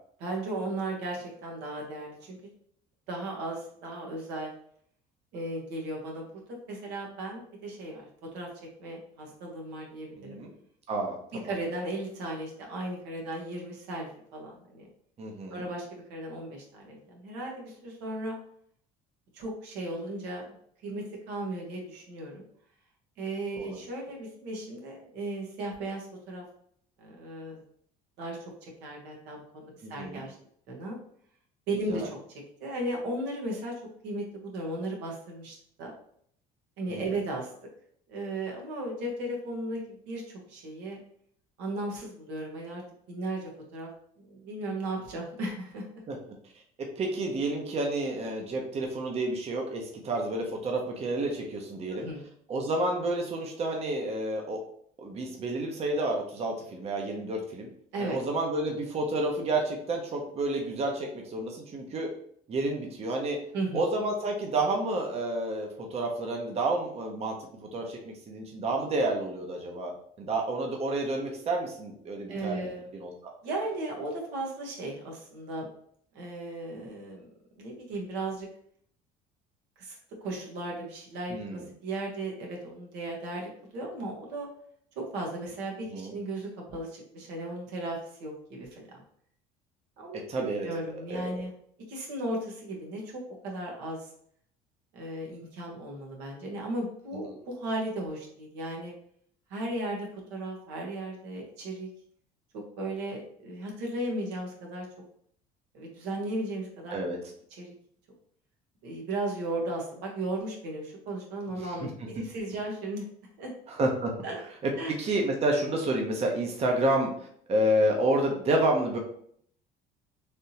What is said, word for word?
Bence onlar gerçekten daha değerli. Çünkü daha az, daha özel, eee, geliyor bana burada. Mesela ben bir de şey var, fotoğraf çekme hastalığım var Hı diyebilirim. hı. A! Bir Tamam. kareden elli tane, işte, aynı kareden yirmi selfie falan, hani. Hı hı. Sonra başka bir kareden on beş tane filan. Herhâlde bir süre sonra çok şey olunca kıymeti kalmıyor diye düşünüyorum. Eee, Doğru. şöyle, bizim eşim de, eee, siyah beyaz fotoğraf, eee, daha çok çekerdi. Hatta bu konuda bir Hı sergi hı. açtı bir dönem. Benim de Güzel. çok çekti. Hani, onları mesela çok kıymetli buluyorum. Onları bastırmıştık da. Hani, Hı eve de hı. astık. Eee, ama cep telefonundaki birçok şeyi anlamsız buluyorum. Hani, artık binlerce fotoğraf, bilmiyorum ne yapacağım. E, peki diyelim ki, hani, eee, cep telefonu diye bir şey yok. Eski tarz böyle fotoğraf makineleriyle çekiyorsun Hı diyelim. hı. O zaman böyle sonuçta, hani, eee, o o bis belirli bir sayıda var otuz altı film veya yirmi dört film. Hani, o Evet. zaman böyle bir fotoğrafı gerçekten çok böyle güzel çekmek zorundasın çünkü yerin bitiyor. Hani, Hı hı. o zaman sanki daha mı, eee, fotoğrafları, hani, daha mı mantıklı fotoğraf çekmek istediğin için daha mı değerli oluyordu acaba? Daha ona oraya dönmek ister misin öyle bir Eee, tercihin olsa? yani, o da fazla şey aslında. Emm, ne bileyim, birazcık kısıtlı koşullarda bir şeyler Hımm. yapılması bir yerde evet, onu değer değerli kılıyor ama o da çok fazla. Mesela Hı bir hı. kişinin gözü kapalı çıkmış, hani, onun telafisi yok gibi filan. Ama E, tabii, evet. bilmiyorum, Eee yani, ikisinin ortası gibi. Ne çok o kadar az, eee, imkân olmalı bence ne ama Hı bu hı. bu hâli de hoş değil. Yani, her yerde fotoğraf, her yerde içerik. Çok böyle, eee, hatırlayamayacağımız kadar çok ve düzenleyemeyeceğimiz kadar çok Evet. içerik, çok, eee, biraz yordu aslında. Bak yormuş beni, şu konuşmadan onu anladım. Gidip sileceğim şimdi. E, peki, mesela şunu da sorayım. Mesela Instagram, eee, orada devamlı bö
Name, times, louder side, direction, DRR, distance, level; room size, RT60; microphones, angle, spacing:
voice 1, 0.2-2.5 3.1-4.5 5.3-6.4 6.7-8.1 8.3-8.5 8.8-10.4 11.4-14.9 15.5-18.4 19.3-20.5 20.8-22.4 23.2-26.4 27.0-27.6 28.2-30.3 30.7-31.0 31.7-32.2 32.6-33.7 34.0-35.9 36.8-37.5 38.1-41.0 41.6-42.8 43.1-43.9 44.3-45.8 51.9-52.2 57.9-58.2 63.5-63.8 72.3-72.9 73.4-75.7 76.1-77.3 77.6-78.5 79.8-80.0 80.2-84.5 85.0-89.0 90.0-91.5 91.9-94.1 94.9-98.9 99.5-101.9 102.8-104.9 105.7-107.0 107.6-107.7 108.8-113.0 113.4-113.5 114.2-114.4 114.8-114.9, right 1 dB, 80° right, -1 dB, 1.1 m, -36 dB
voice 2, 10.9-11.5 15.2-15.6 23.6-23.8 29.8-30.2 31.9-32.1 36.9-37.1 46.1-46.2 46.8-52.1 52.5-54.6 55.0-57.7 58.0-62.1 62.5-63.4 63.7-67.3 67.6-69.9 70.2-73.1 81.3-81.6 85.9-86.1 90.3-90.7 91.1-91.4 106.9-107.2 111.6-111.9 113.7-114.1 115.0-119.0, right 1 dB, 35° right, 2 dB, 0.7 m, -30 dB
3.4 x 2.7 x 2.8 m, 0.64 s
cardioid pair, 100°, 17 cm